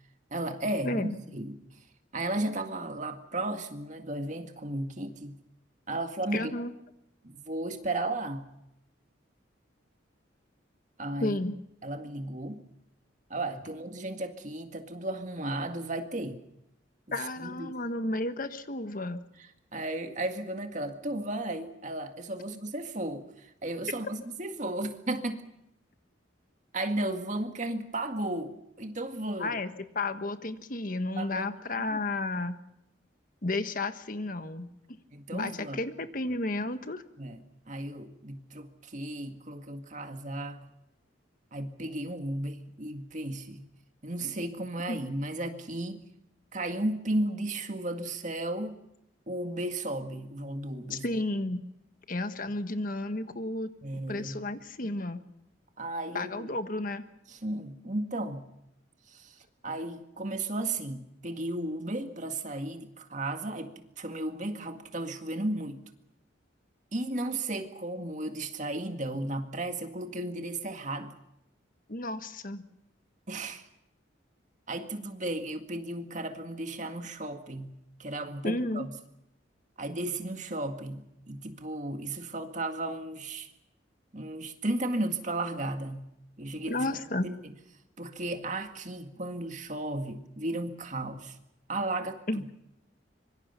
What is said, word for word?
Ela, é, não É. sei. Aí ela já tava lá próximo, né, do evento com o meu kit. Aí ela falou, amiga, Aham. vou esperar lá. Aí Sim. ela me ligou. Ah, tem um monte de gente aqui, tá tudo arrumado, vai ter. Eu disse, "Meu Caramba, Deus." no meio da chuva. Aí, aí ficou naquela, tu vai? Ela, eu só vou se você for. Aí eu, eu só vou se você for. Aí não, vamos que a gente pagou. Então Ah, vamos. é, se pagou tem que ir, não Pagou, dá pra deixar assim, não. então Bate aquele vamos. arrependimento. É. Aí eu me troquei, coloquei um casaco. Aí peguei um Uber e pense, eu não sei como é aí, mas aqui caiu um pingo de chuva do céu, o Uber sobe, o voo do Uber sobe. Sim, entra no dinâmico, o preço lá em cima. Paga o Aí, dobro, né? sim, então, aí começou assim, peguei o Uber para sair de casa, aí chamei o Uber carro porque tava chovendo muito. E não sei como eu distraída ou na pressa, eu coloquei o endereço errado. Nossa, Aí tudo bem, eu pedi o cara para me deixar no shopping, que era um pouco hum, próximo. Aí desci no shopping e, tipo, isso faltava uns, uns trinta minutos pra largada. Eu cheguei no shopping. nossa, Porque aqui, quando chove, vira um caos. Alaga tudo.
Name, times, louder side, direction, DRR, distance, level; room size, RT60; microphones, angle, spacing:
voice 1, 0.3-1.6 2.1-5.4 5.9-6.5 7.2-8.5 11.0-11.4 11.8-12.6 13.3-16.4 17.1-17.7 19.7-25.5 26.7-29.6 31.2-31.5 31.9-32.0 35.1-35.8 37.2-40.6 41.5-43.7 44.0-46.0 46.5-48.8 49.3-51.1 53.8-54.4 55.8-56.5 57.3-58.5 59.1-65.8 66.9-71.1 73.3-73.7 74.7-78.9 79.8-83.5 84.1-86.1 86.4-87.4 88.0-91.4 91.7-92.4, right 1 dB, 40° right, 6 dB, 2.0 m, -34 dB
voice 2, 0.8-1.2 6.3-6.7 11.2-11.6 17.1-19.2 29.4-32.6 33.4-34.7 35.3-37.0 44.9-45.0 50.9-51.6 52.1-53.7 54.1-55.2 56.1-57.0 71.9-72.6 78.4-78.9 86.7-87.3 92.3-92.4, left 2 dB, 45° left, 9 dB, 1.4 m, -32 dB
25.5 x 24.0 x 5.8 m, 0.83 s
head